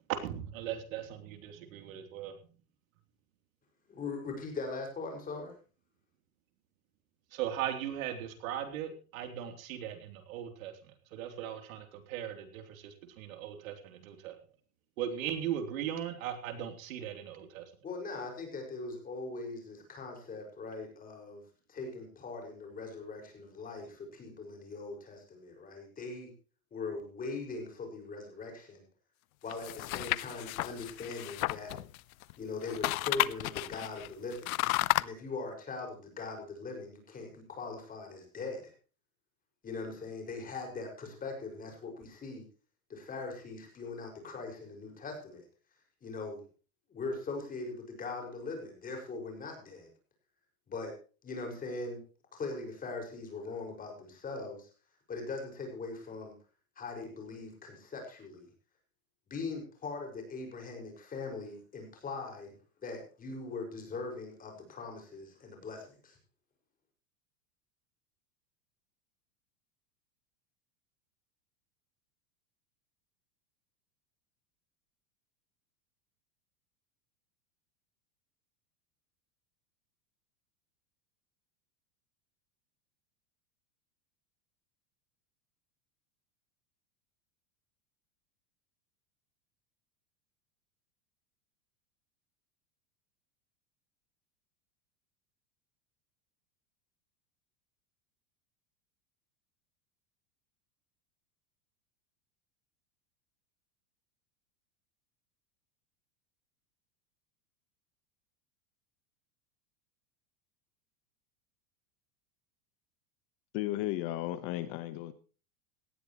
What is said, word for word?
Unless that's something you disagree with as well. Re- repeat that last part, I'm sorry. So how you had described it, I don't see that in the Old Testament. So that's what I was trying to compare the differences between the Old Testament and the New Testament. What me and you agree on, I, I don't see that in the Old Testament. Well, no, I think that there was always this concept, right, of taking part in the resurrection of life for people in the Old Testament, right? They were waiting for the resurrection while at the same time understanding that, you know, they were children of the God of the living. And if you are a child of the God of the living, you can't be qualified as dead. You know what I'm saying? They had that perspective, and that's what we see the Pharisees spewing out the Christ in the New Testament. You know, we're associated with the God of the living, therefore we're not dead. But, you know what I'm saying? Clearly the Pharisees were wrong about themselves, but it doesn't take away from how they believe conceptually. Being part of the Abrahamic family implied that you were deserving of the promises and the blessings. Still here, y'all. I ain't, I ain't go.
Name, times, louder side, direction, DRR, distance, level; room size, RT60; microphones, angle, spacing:
voice 1, 0.2-2.3 7.3-14.4 15.0-17.6, right 10 dB, 75° right, 6 dB, 3.4 m, -38 dB
voice 2, 3.9-5.5 17.8-21.4 21.7-26.3 26.7-28.8 29.4-31.8 32.4-34.6 35.0-38.7 39.6-42.5 42.9-45.4 46.0-46.4 46.9-49.9 50.7-50.9 51.2-52.0 52.3-54.7 55.1-56.3 56.8-58.5 59.3-66.2, left 3 dB, 20° left, 2 dB, 5.7 m, -41 dB
Sissors Cutting Paper, 29.5-32.3 32.6-35.0, left 18 dB, 80° left, 0.8 m, -32 dB
voice 3, 113.5-115.1, left 15 dB, 50° left, 12 dB, 1.3 m, -34 dB
18.0 x 14.0 x 3.1 m, 0.37 s
supercardioid pair, 150°, 41 cm